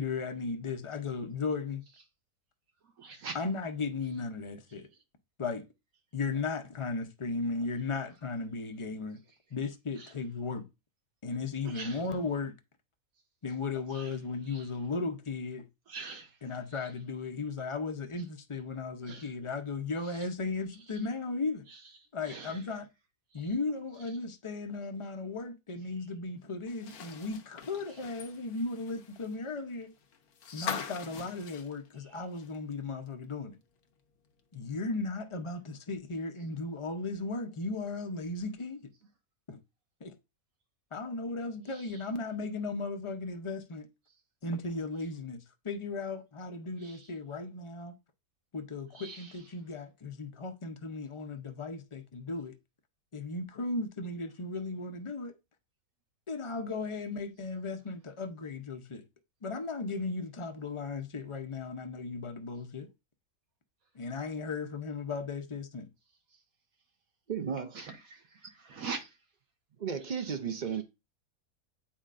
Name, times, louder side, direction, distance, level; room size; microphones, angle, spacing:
voice 1, 0.0-1.8 3.3-4.9 5.4-5.6 6.1-9.2 9.5-10.7 11.2-12.5 13.4-15.7 16.4-21.7 22.1-22.9 23.3-29.9 30.5-33.6 34.5-38.9 39.5-39.6 40.0-40.1 40.9-43.9 44.4-45.4 45.6-48.0 48.5-52.5 53.1-55.3 56.3-59.0 59.4-62.9 63.9-65.9, left 3 dB, 40° left, 0.4 m, -36 dB
voice 2, 3.0-3.4 11.7-12.0 13.9-14.0 14.5-14.6 15.9-16.3 19.1-19.3 22.2-22.6 46.8-46.9 49.0-49.2 67.7-67.9 68.6-69.1, right 4 dB, 70° right, 1.4 m, -41 dB
sound 1, 26.7-32.7 33.1-33.2 34.5-34.6, left 7 dB, 90° left, 1.4 m, -43 dB
voice 3, 67.3-67.8 69.8-70.8, right 7 dB, 55° right, 0.5 m, -34 dB
8.8 x 4.5 x 2.5 m
omnidirectional pair, 1.6 m